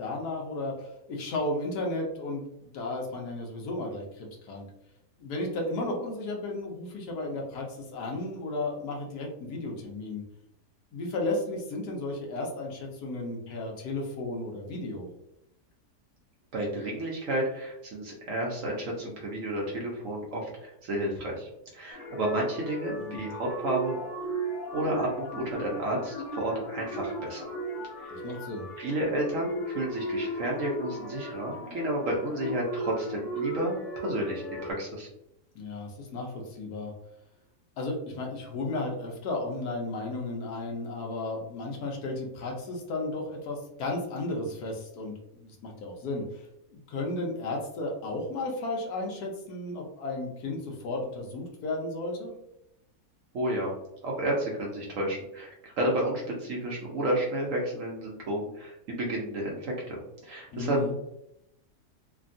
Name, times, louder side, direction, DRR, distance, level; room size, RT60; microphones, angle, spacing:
voice 1, 0.0-4.7 5.2-10.2 10.9-15.1 23.0-23.3 28.1-28.6 35.5-36.9 37.8-52.3 60.5-60.9, left 2 dB, 70° left, 1 dB, 1.2 m, -34 dB
voice 2, 16.5-24.0 24.7-27.6 28.0-28.2 28.8-35.1 53.3-53.7 54.0-60.9, right 1 dB, 65° right, -2 dB, 0.9 m, -31 dB
sound 1, 21.9-34.7, right 1 dB, 40° left, 1.1 m, -36 dB
3.3 x 2.2 x 2.5 m, 0.81 s
omnidirectional pair, 1.8 m